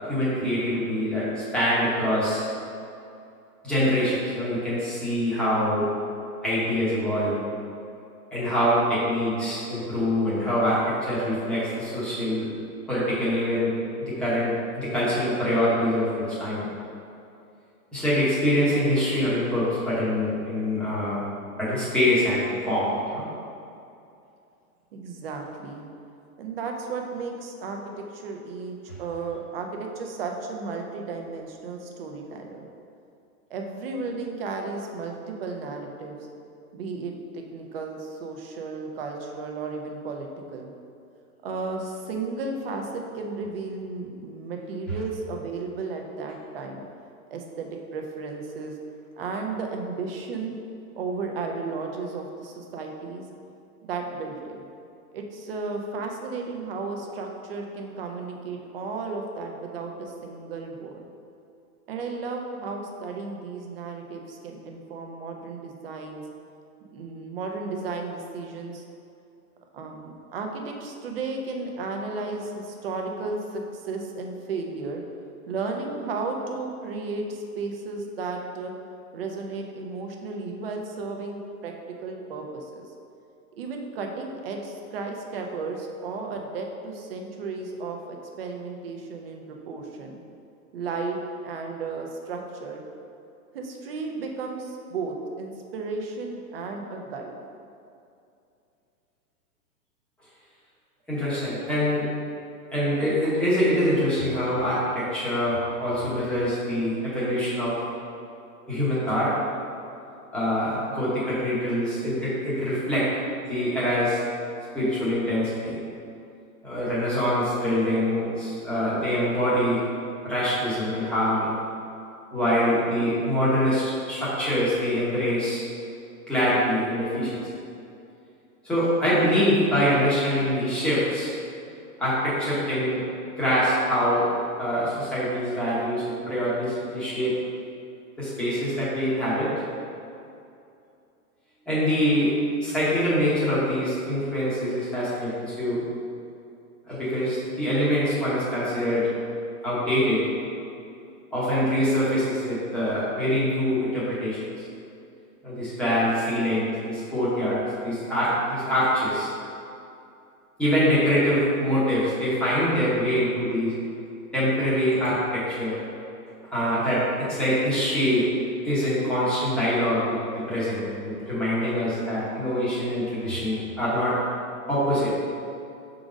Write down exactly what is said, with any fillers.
even creativity that spanned across generations. You know, you can see how ideas evolve and how techniques improve and how architecture reflects the social, political, even the current, the cultural priorities of its time. It's like experiencing history on the books, but in in uh, but in space and form. You know. Exactly. And that's what makes architecture each uh, architecture such a multi-dimensional storyteller. Every building carries multiple narratives, be it technical, social, cultural, or even political. A single facet can reveal m- materials available at that time, aesthetic preferences, and the ambition over ideologies of the societies that built it. It's uh, fascinating how a structure can communicate all of that without a single word. And I love how studying these narratives can inform modern designs, mm, modern design decisions. Um, architects today can analyze historical success and failure, learning how to create spaces that uh, resonate emotionally while serving practical purposes. Even cutting edge skyscrapers are a debt to centuries of experimentation in proportion, light, and uh, structure. History becomes both inspiration and a guide. Interesting, and and it, it is it is interesting how architecture also mirrors the evolution of human thought. Uh, Gothic cathedrals it, it, it reflect the era's spiritual intensity. Uh, Renaissance buildings uh, they embody rationalism and harmony, while the modernist structures they embrace clarity and efficiency. So I believe by understanding these shifts, architecture can grasp how uh, society's values and priorities really shape the spaces that we inhabit, and the cyclical nature of these influences is fascinating too, uh, because the elements once considered outdated often resurfaces with uh, very new interpretations. You know, these vast ceilings, these courtyards, these arch- these arches, even decorative motifs, they find their way into these temporary architecture. Uh, that it's like history is in constant dialogue with the present, with reminding us that innovation and tradition are not opposite.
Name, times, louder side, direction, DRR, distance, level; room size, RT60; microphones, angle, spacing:
voice 1, 0.1-1.2 1.5-2.4 3.6-5.9 6.4-7.4 8.3-12.5 12.9-13.7 14.0-16.1 16.4-16.6 17.9-21.2 21.6-23.2 28.9-29.0 101.1-102.0 102.7-107.8 108.7-109.3 110.3-113.0 113.4-114.2 114.7-115.8 116.6-119.8 120.2-121.5 122.3-125.7 126.3-127.4 128.6-131.3 132.0-133.0 133.3-134.2 134.6-137.3 138.2-139.5 141.7-142.3 142.6-145.8 146.9-149.1 149.6-150.2 151.3-154.4 155.4-159.3 160.6-163.7 164.3-165.7 166.5-167.0 167.4-168.3 168.6-170.2 170.5-174.1 174.7-175.2, equal, ahead, -11 dB, 0.8 m, -24 dB
voice 2, 24.9-25.9 26.4-32.7 33.5-36.2 36.7-40.3 40.5-40.7 41.4-46.8 47.3-48.8 49.2-50.5 51.0-53.3 53.8-54.6 55.1-61.1 61.9-66.2 66.9-68.8 69.7-75.0 75.5-78.7 79.1-82.8 83.6-90.2 90.7-92.8 93.5-97.4, right 3 dB, 40° right, 2 dB, 0.7 m, -34 dB
5.0 x 3.9 x 5.0 m, 2.6 s
hypercardioid pair, 165°, 45 cm